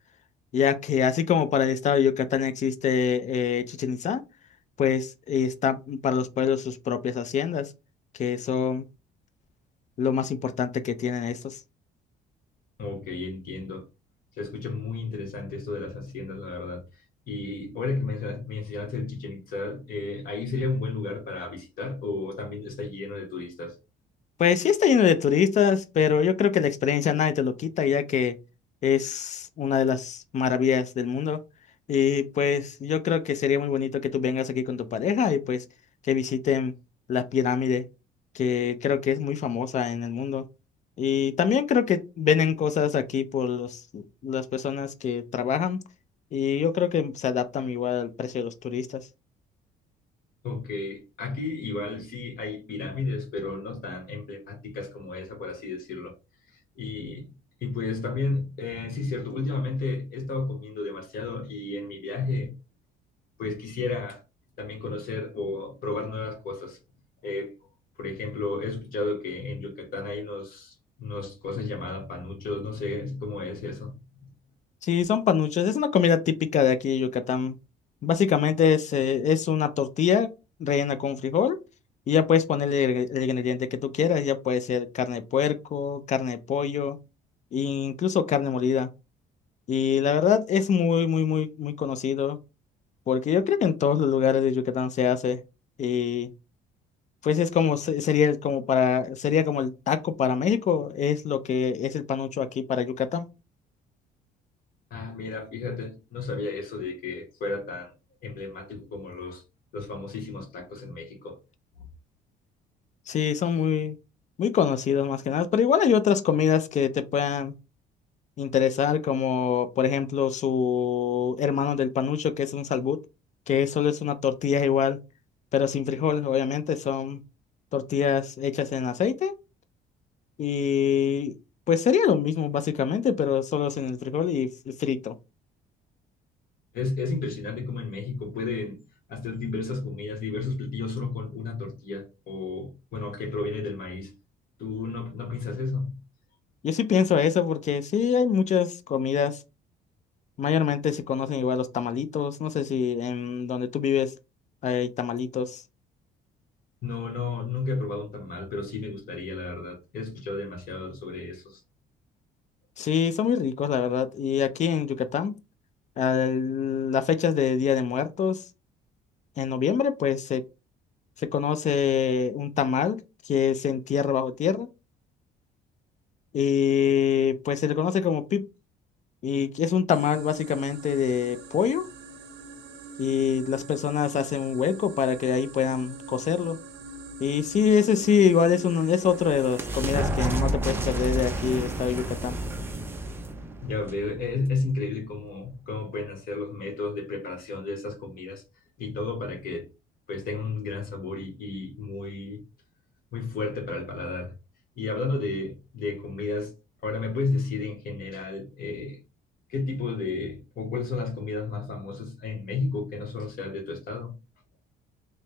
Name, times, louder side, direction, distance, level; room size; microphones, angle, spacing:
voice 1, 0.5-4.2 4.8-7.7 8.2-8.8 10.0-11.6 24.4-28.4 28.8-31.4 31.9-35.6 36.0-36.7 37.1-37.9 38.3-40.4 41.0-45.8 46.3-49.1 74.8-77.6 78.0-80.3 80.6-81.6 82.1-87.0 87.5-88.9 89.7-92.4 93.1-95.4 95.8-96.3 97.2-103.3 113.1-114.0 114.4-117.5 118.4-123.0 123.5-125.0 125.5-127.2 127.7-129.3 130.4-131.3 131.7-135.1 146.6-149.4 150.4-154.1 154.6-155.6 162.8-165.3 166.0-168.4 169.4-170.4 171.2-173.0 173.3-174.7 176.3-178.5 179.2-181.9 183.0-186.6 187.2-192.4, left 7 dB, 45° left, 0.5 m, -25 dB
voice 2, 12.8-13.8 14.4-16.8 17.3-23.8 50.4-56.1 56.8-57.3 57.6-62.5 63.4-64.2 64.6-66.8 67.2-67.5 68.0-74.0 74.2-74.3 104.9-107.9 108.2-109.4 109.7-111.4 136.7-138.8 139.1-144.1 144.6-146.0 156.8-161.6 193.6-198.4 198.8-199.7 200.1-202.4 203.1-204.3 204.8-206.5 206.8-209.0 209.5-214.2, left 3 dB, 60° left, 1.5 m, -32 dB
sound 1, 179.9-190.5, right 2 dB, 85° right, 0.6 m, -43 dB
sound 2, 188.4-194.9, right 1 dB, 15° right, 0.6 m, -31 dB
3.2 x 2.8 x 3.2 m
cardioid pair, 110°, 17 cm